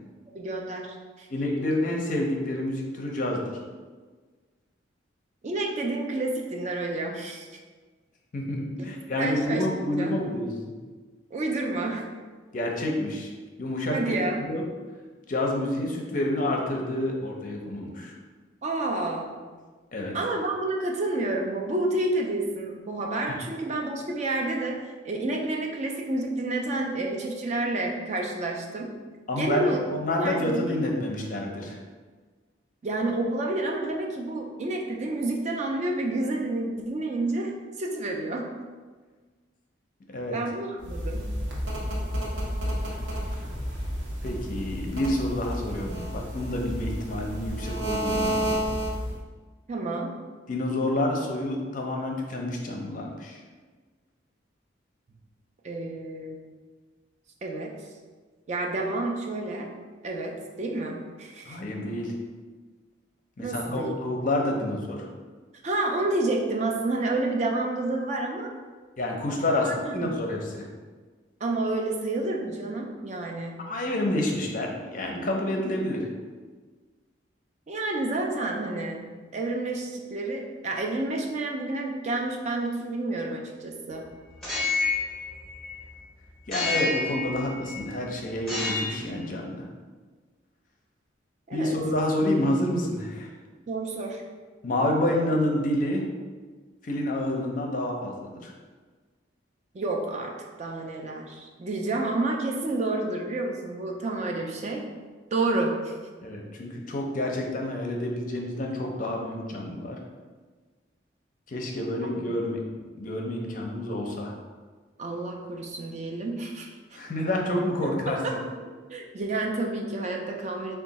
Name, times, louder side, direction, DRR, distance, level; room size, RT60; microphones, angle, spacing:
voice 1, 0.2-1.3 5.4-7.5 9.2-9.7 10.0-10.1 11.3-12.0 13.9-14.4 18.6-19.3 20.1-24.8 25.0-28.9 29.4-29.8 30.2-30.8 32.8-37.5 37.8-38.5 40.3-41.3 49.7-50.1 55.6-56.4 57.4-57.8 58.5-59.7 60.0-61.6 63.4-64.0 65.6-68.5 69.6-70.1 71.4-73.5 77.7-79.0 79.3-84.1 91.5-91.8 93.7-94.2 99.7-100.3 100.6-104.8 105.3-106.0 112.0-112.1 115.0-116.7 117.8-118.4 118.9-120.8, right 2 dB, 35° right, 1 dB, 0.3 m, -29 dB
voice 2, 1.3-3.6 8.3-10.5 12.5-13.3 13.6-14.6 15.3-18.1 19.9-20.1 23.3-23.4 29.3-29.6 29.9-31.8 40.1-40.4 44.2-48.6 50.5-53.4 61.5-62.1 63.4-65.1 69.0-70.7 73.7-76.1 86.5-89.6 91.5-93.3 94.6-96.0 96.8-98.5 106.2-110.0 111.5-114.3 116.9-118.4, left 1 dB, 40° left, 1 dB, 0.5 m, -28 dB
sound 1, 40.8-49.2, equal, 70° right, 0.8 m, -31 dB
sound 2, 84.3-86.0 86.5-87.8 88.4-89.1, left 3 dB, ahead, 0.7 m, -29 dB
3.5 x 2.3 x 4.0 m, 1.4 s
head